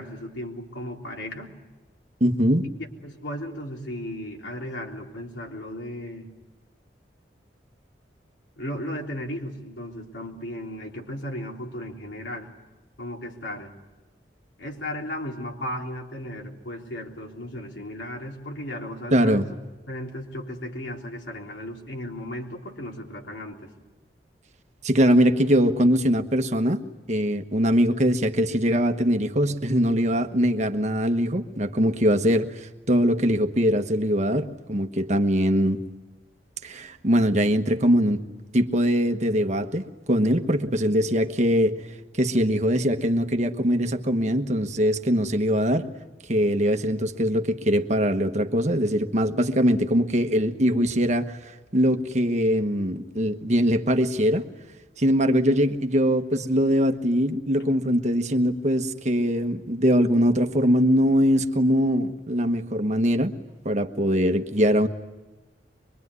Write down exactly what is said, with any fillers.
su tiempo como pareja. Ujú. Y ya después entonces sí agregarlo, pensarlo de lo, lo de tener hijos. Entonces también hay que pensar bien a futuro en general, como que estar, estar en la misma página, tener pues ciertas nociones similares, porque ya luego sabes que hay Claro. diferentes choques de crianza que salen a la luz en el momento porque no se tratan antes. Sí, claro, mira que yo conocí una persona, eh, un amigo que decía que él si llegaba a tener hijos, él no le iba a negar nada al hijo, era como que iba a hacer todo lo que el hijo pidiera, se lo iba a dar, como que también, bueno, ya ahí entré como en un tipo de, de debate con él, porque pues él decía que, que si el hijo decía que él no quería comer esa comida, entonces que no se le iba a dar, que le iba a decir entonces qué es lo que quiere para darle otra cosa, es decir, más básicamente como que el hijo hiciera lo que mm, l- bien le pareciera. Sin embargo, yo llegué, yo pues lo debatí, lo confronté diciendo pues que de alguna otra forma no es como la mejor manera para poder guiar a un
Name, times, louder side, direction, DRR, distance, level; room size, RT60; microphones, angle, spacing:
voice 1, 0.0-1.5 3.0-6.3 8.6-12.5 13.0-13.7 14.6-19.5 19.9-23.7, left 1 dB, 85° left, 1 dB, 3.6 m, -35 dB
voice 2, 2.2-2.7 19.1-19.5 24.8-26.8 27.1-35.8 36.6-38.2 38.5-41.8 42.2-45.9 46.3-51.4 51.7-54.4 55.0-63.3 63.6-64.9, equal, 40° right, 6 dB, 1.2 m, -22 dB
24.0 x 23.5 x 9.6 m, 1.1 s
head